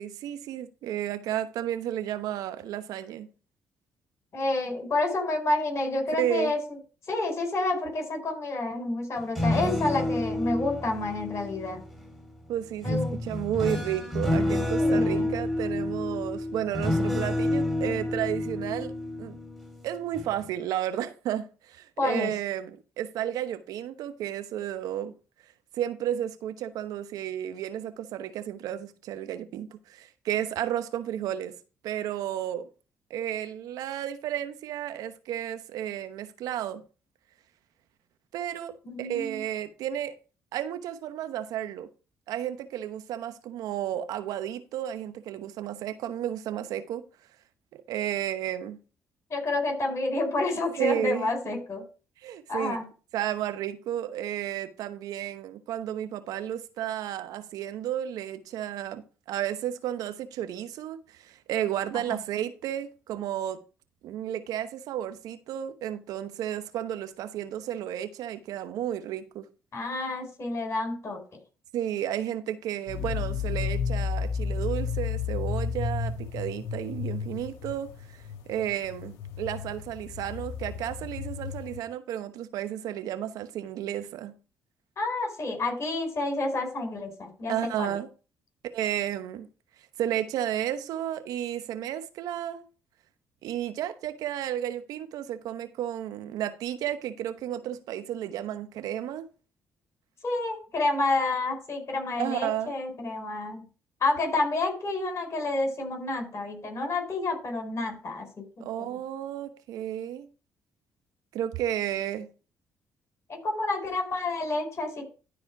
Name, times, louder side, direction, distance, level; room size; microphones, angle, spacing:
voice 1, 0.0-3.3 6.2-6.5 12.5-18.9 19.2-19.4 19.8-22.7 23.0-25.1 25.7-31.5 31.8-32.7 33.1-36.8 38.3-40.1 40.5-41.9 42.3-47.0 47.7-48.8 50.8-51.3 52.2-52.8 53.1-59.0 59.3-63.6 64.0-69.4 71.7-78.2 78.5-84.4 87.5-88.1 88.7-89.5 90.0-92.6 93.4-99.3 102.2-102.8 108.6-110.3 111.3-112.3, right 11 dB, 75° right, 1.0 m, -32 dB
voice 2, 4.3-6.6 7.1-11.8 12.8-13.2 14.8-15.3 22.0-22.3 38.8-39.4 49.3-51.8 52.5-52.8 62.1-62.2 69.7-71.2 85.0-88.0 100.2-103.6 104.0-108.9 113.3-115.1, left 2 dB, 50° left, 4.5 m, -29 dB
sound 1, 9.2-12.1 12.8-19.8 20.1-20.5, left 1 dB, 5° left, 4.0 m, -29 dB
sound 2, 72.9-81.8, left 6 dB, 80° left, 1.4 m, -32 dB
12.5 x 4.2 x 4.8 m
supercardioid pair, 55°, 6 cm